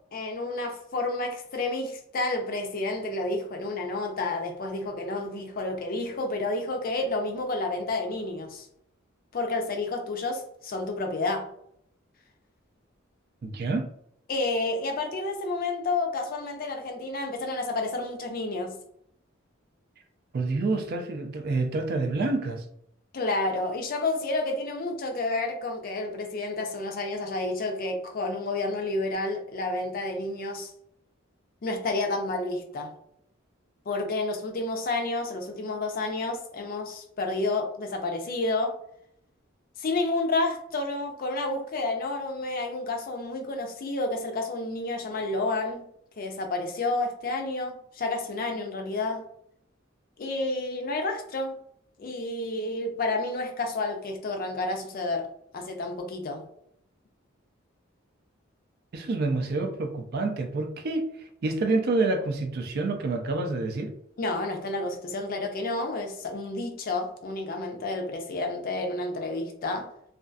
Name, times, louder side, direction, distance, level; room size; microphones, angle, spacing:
voice 1, 0.1-8.7 9.3-11.5 14.3-18.8 23.1-30.7 31.6-32.9 33.9-38.8 39.8-45.9 46.2-49.2 50.2-51.6 52.0-55.3 55.5-56.4 64.2-69.9, left 2 dB, 45° left, 0.4 m, -30 dB
voice 2, 13.4-13.9 20.3-22.7 58.9-63.9, right 3 dB, 50° right, 0.4 m, -28 dB
2.5 x 2.3 x 2.3 m
head